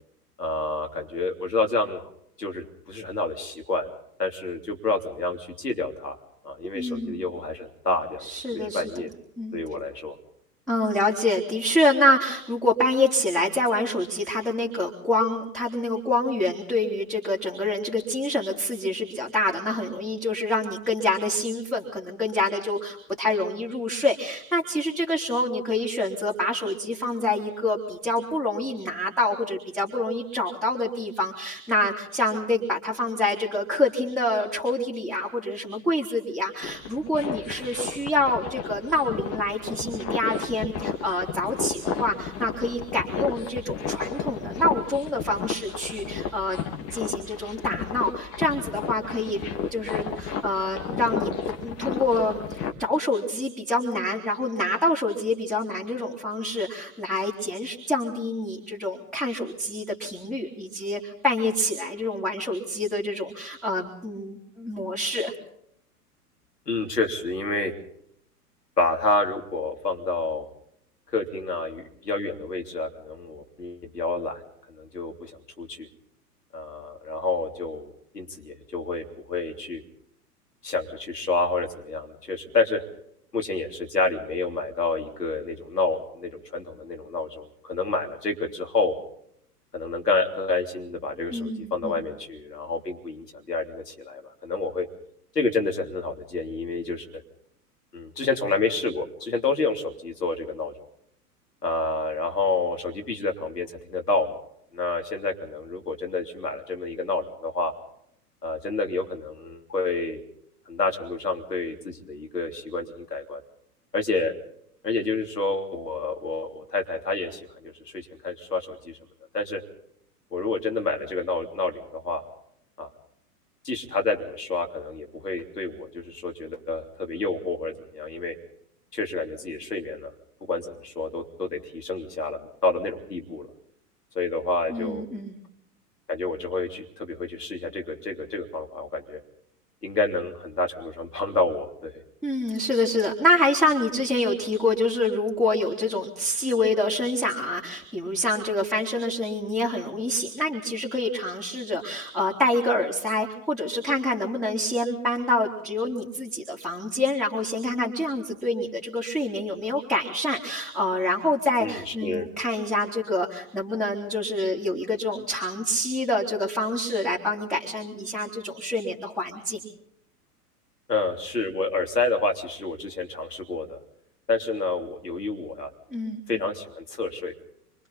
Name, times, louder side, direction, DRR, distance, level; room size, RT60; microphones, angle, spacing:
voice 1, 0.4-2.1 2.4-3.9 4.2-6.2 6.4-9.1 9.5-10.2 66.7-67.7 68.8-70.5 71.1-74.4 74.7-75.3 75.6-75.9 76.5-79.8 80.6-82.8 83.3-88.9 89.7-94.9 95.3-97.2 97.9-100.7 101.6-104.4 104.7-107.7 108.4-110.2 110.7-113.4 113.9-114.4 114.8-119.0 119.3-119.6 120.3-122.2 122.8-122.9 123.6-128.3 128.9-130.1 130.5-133.5 134.1-135.1 136.1-139.2 139.8-142.0 161.6-162.3 170.9-173.8 174.3-175.7 176.3-177.3, left 3 dB, 80° left, 3 dB, 3.3 m, -28 dB
voice 2, 6.7-7.2 8.2-8.9 9.4-9.6 10.7-46.6 46.9-65.3 91.3-92.0 134.7-135.4 142.2-169.6 175.9-176.4, left 1 dB, ahead, -5 dB, 3.4 m, -26 dB
sound 1, 36.6-52.7, left 7 dB, 30° left, 2.3 m, -32 dB
29.5 x 24.0 x 4.1 m, 0.72 s
figure-of-eight pair, 105°, 47 cm